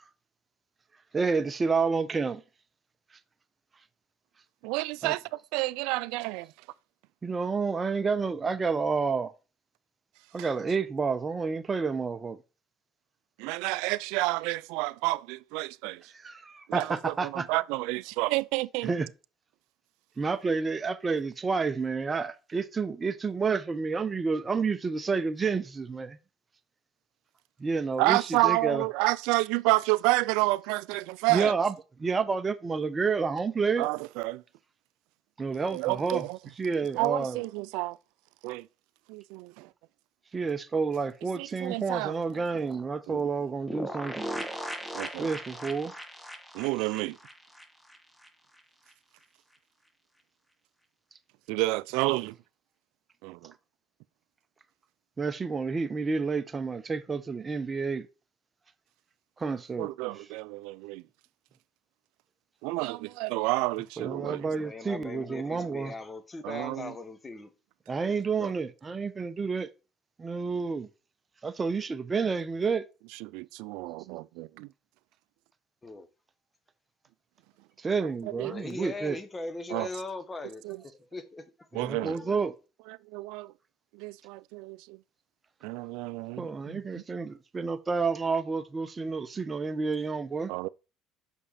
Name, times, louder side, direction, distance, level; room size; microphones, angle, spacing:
voice 1, 1.1-2.4 5.0-5.1 7.2-9.3 10.3-12.4 16.2-17.5 18.8-19.1 20.2-26.2 27.6-28.8 31.3-31.7 32.0-33.9 35.4-36.2 36.6-37.4 40.3-44.2 45.2-45.9 55.2-58.1 59.4-59.9 64.0-65.9 67.9-69.7 70.2-70.9 71.4-72.8 77.8-79.2 81.8-82.5 86.4-90.5, right 4 dB, 25° right, 0.8 m, -29 dB
voice 2, 4.6-6.5 10.4-10.5 13.4-16.1 16.7-18.9 28.0-31.5 33.8-34.4 35.7-36.4 36.9-38.0 38.4-38.7 39.1-39.7 41.4-42.2 43.1-43.3 44.9-45.3 46.5-47.2 51.5-52.4 53.2-53.5 59.8-61.0 62.6-64.5 66.4-66.9 68.4-68.5 73.1-74.7 78.4-78.5 79.7-79.9 80.6-80.8 81.7-82.2 82.9-83.5 83.9-85.0 85.6-87.0 90.5-90.7, right 21 dB, 75° right, 0.3 m, -30 dB
sound 1, 43.7-48.3 48.6-48.7 48.9-49.0, equal, 5° left, 1.3 m, -38 dB
voice 3, 64.3-67.5 75.8-76.1 78.4-81.4 81.7-82.5, left 3 dB, 20° left, 1.3 m, -40 dB
5.8 x 5.6 x 4.2 m
supercardioid pair, 90°, 0 cm